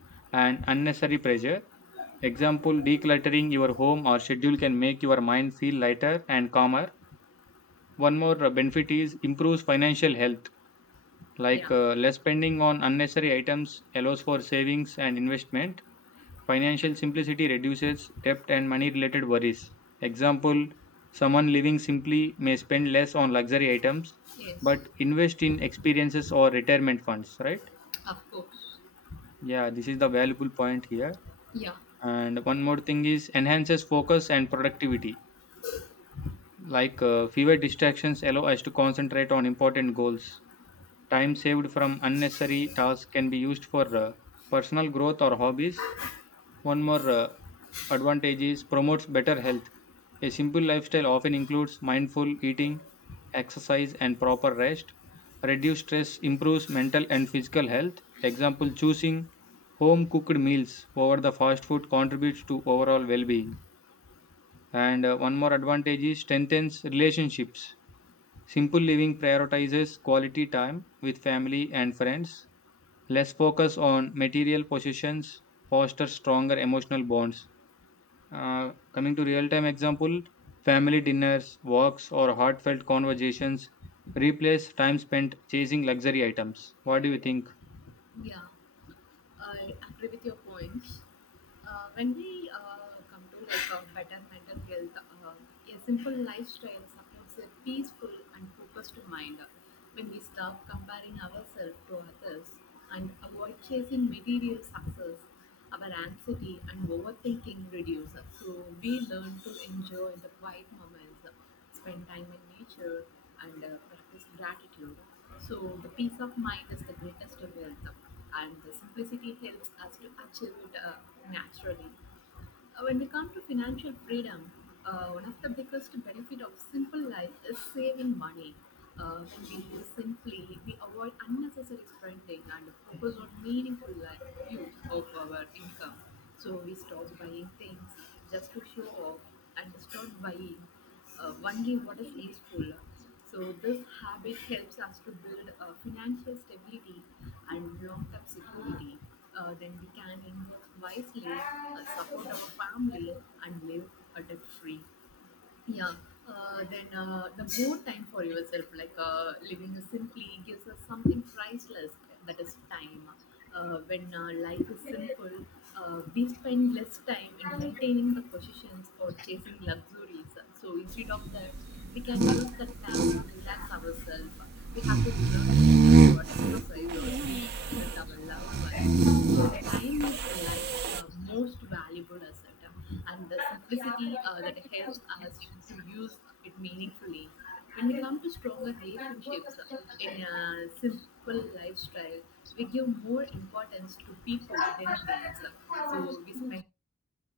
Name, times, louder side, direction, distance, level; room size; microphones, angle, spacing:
voice 1, 0.3-1.6 2.2-6.9 8.0-10.4 11.4-15.8 16.5-18.0 18.2-19.7 20.0-20.7 21.1-24.0 24.6-27.6 29.4-31.2 32.0-35.1 36.7-40.4 41.1-44.1 44.5-45.8 46.6-47.3 47.9-49.6 50.2-52.8 53.3-54.8 55.4-57.9 58.2-59.2 59.8-63.6 64.7-67.7 68.5-72.4 73.1-75.4 75.7-77.4 78.3-80.2 80.7-83.6 84.2-87.4 134.2-134.4 151.3-152.4 165.0-165.1 167.4-167.7 172.2-172.3 172.9-173.7 177.7-177.8 178.7-179.6 183.4-184.5 184.9-185.0 187.4-187.8 189.0-190.1 194.5-196.1 196.4-196.6, left 3 dB, 35° left, 0.6 m, -26 dB
voice 2, 28.1-28.7 31.5-31.8 34.9-35.0 35.6-35.8 36.2-36.3 42.3-42.8 45.8-46.2 47.7-47.9 49.4-49.5 52.6-52.7 88.2-88.5 89.4-89.7 90.0-90.8 91.7-93.0 93.3-93.8 94.1-94.2 94.5-94.9 95.2-95.3 95.7-96.8 97.7-98.2 99.1-99.4 100.0-102.4 102.9-104.6 105.0-105.1 105.8-108.1 108.4-110.1 110.4-110.6 111.9-112.3 112.8-113.0 113.6-113.8 114.4-114.5 114.8-114.9 115.5-116.6 117.0-117.1 117.6-117.7 118.3-118.5 119.0-119.5 120.4-120.9 121.3-121.7 122.8-124.4 124.9-125.8 126.1-126.5 126.7-128.5 129.0-131.5 132.0-132.6 133.0-134.1 134.5-135.4 135.8-135.9 136.4-137.5 138.3-138.4 138.8-139.2 139.9-140.5 141.2-142.7 143.3-146.4 147.5-148.1 148.5-148.9 149.4-149.7 150.0-151.4 151.8-153.1 153.4-153.9 154.6-154.8 155.7-155.9 156.3-160.6 160.9-161.9 162.7-162.9 163.5-165.4 165.8-168.2 168.7-170.2 170.6-171.5 172.1-174.3 174.9-175.6 176.1-176.2 176.7-177.5 178.0-178.7 179.4-180.6 180.9-182.3 182.9-183.4 183.7-184.9 185.7-186.1 186.6-187.2 187.8-189.4 190.0-191.0 191.3-192.2 192.6-193.9 194.3-195.2 195.9-196.2 196.5-196.6, left 4 dB, 75° left, 0.8 m, -37 dB
sound 1, 170.9-181.0, right 4 dB, 45° right, 0.5 m, -25 dB
15.5 x 6.2 x 2.2 m
head